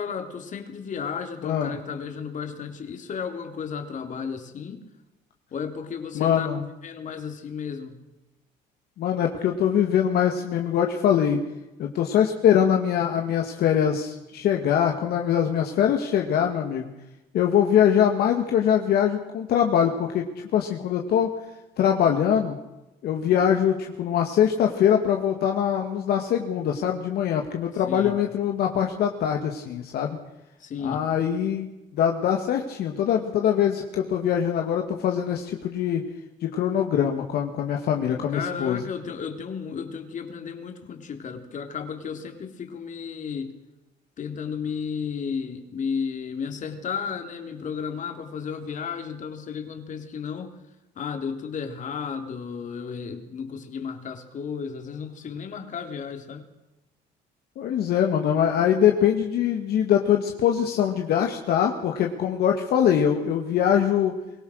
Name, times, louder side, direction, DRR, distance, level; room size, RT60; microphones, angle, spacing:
voice 1, 0.0-4.8 5.5-6.5 6.8-8.0 27.9-28.1 30.6-31.0 38.3-43.5 44.2-50.5 50.9-56.5, left 6 dB, 50° left, 5 dB, 3.3 m, -33 dB
voice 2, 1.4-1.7 6.1-6.7 9.0-11.4 11.8-16.9 17.3-20.2 20.5-21.3 21.8-22.6 23.0-30.2 30.8-36.0 36.4-38.8 57.6-64.2, left 9 dB, 70° left, 3 dB, 2.1 m, -23 dB
24.0 x 17.0 x 6.5 m, 0.96 s
cardioid pair, 110°, 17 cm